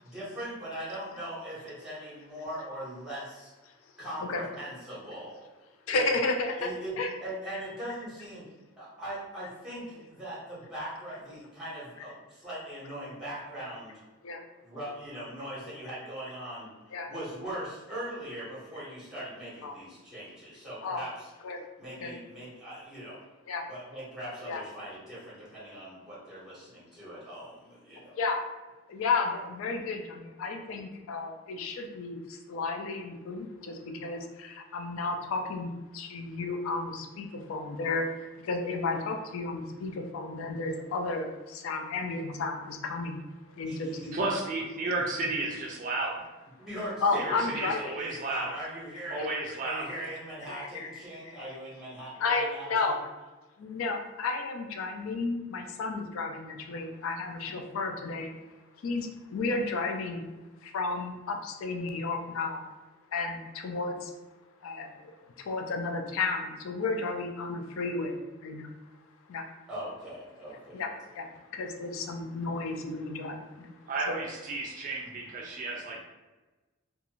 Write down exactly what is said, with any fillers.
different, but I don't know if it's any more or less comprehensible. it, it, and, and it doesn't seem, I, I think that the background, the kind of uh, slightly annoying background, yeah. you know, noise that you had going on yeah. was worse earlier before you started making oh. these changes. So perhaps oh, maybe, okay. maybe uh, you know, yeah. but maybe perhaps others yeah. find it different depending on what they're listening to at home. You know. Yeah, yeah, very good, Johnny. I think uh, it should be slightly improved just because I'm now talking to you on the speakerphone there. Because if I talk to you on the speakerphone, then there's other sound, ambient sound is coming into the Plus, New York City is just loud. New York, oh, New York City is always loud. Are you hearing? Always loud. Are you hearing Manhattan sing? Are you in Manhattan? I no. No, I am driving. My son is driving actually. I have a chauffeur today. He's. We are driving from upstate New York now and towards uh, towards another town. So we're driving on the freeway right now. Yeah. Oh, okay. Okay. Yeah, yeah. Because there's some noise when we drive. I so, always tease Ching because she has like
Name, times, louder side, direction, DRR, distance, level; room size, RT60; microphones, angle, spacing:
voice 1, 0.0-3.5 4.0-5.4 5.9-6.2 6.6-8.4 8.8-14.0 14.6-16.7 17.1-21.3 21.8-23.2 23.7-28.2 43.7-44.1 46.6-47.7 48.0-49.2 49.6-53.0 55.1-55.2 69.7-70.8, right 1 dB, ahead, -9 dB, 1.1 m, -40 dB
voice 2, 5.9-7.1 7.5-7.6 7.9-8.0 11.1-11.2 12.0-12.1 12.8-12.9 13.6-13.7 14.2-14.4 15.1-15.2 16.2-16.3 16.9-17.1 18.7-18.8 19.6-19.8 20.8-21.0 21.4-21.6 22.0-22.2 23.5-23.6 24.4-24.6 28.2-28.4 28.9-45.0 45.2-45.3 45.7-45.8 47.0-48.2 48.9-50.1 50.5-51.4 52.2-53.0 53.6-58.3 58.8-60.3 60.6-62.7 63.1-64.1 64.6-65.1 65.4-68.7 69.3-69.5 70.5-74.2 74.5-75.3, left 3 dB, 80° left, 4 dB, 0.4 m, -33 dB
voice 3, 44.1-46.2 47.2-48.5 49.1-49.9 73.9-76.0, right 2 dB, 40° right, -1 dB, 0.3 m, -33 dB
2.5 x 2.3 x 2.9 m, 1.2 s
head